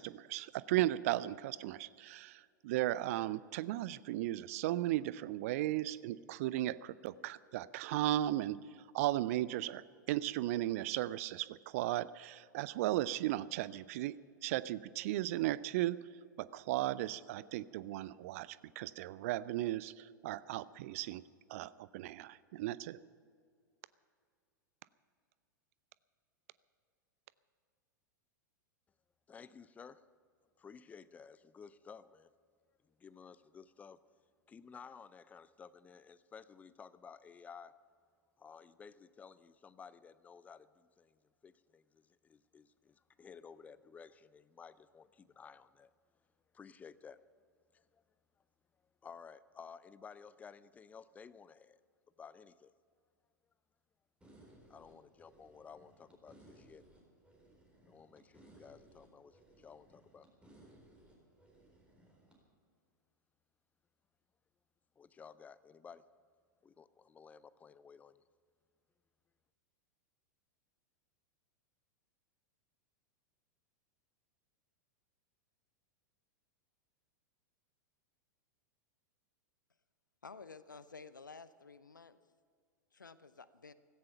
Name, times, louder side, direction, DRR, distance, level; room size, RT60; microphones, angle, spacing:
voice 1, 0.0-16.1 16.4-21.2 21.5-23.0, right 15 dB, 50° right, 20 dB, 0.5 m, -36 dB
voice 2, 29.3-30.0 30.6-32.3 32.8-34.0 34.5-37.7 38.4-45.9 46.5-47.2 47.7-48.0 49.0-51.8 52.2-52.7 54.6-56.8 57.9-60.3 65.0-66.0 66.6-68.2, left 6 dB, 15° left, 17 dB, 0.5 m, -55 dB
sound 1, 54.2-62.4, right 1 dB, 10° right, 4.2 m, -62 dB
voice 3, 80.2-82.2 82.9-83.7, left 4 dB, 80° left, 15 dB, 0.7 m, -52 dB
16.5 x 15.0 x 5.7 m, 2.1 s
figure-of-eight pair, 95°, 10 cm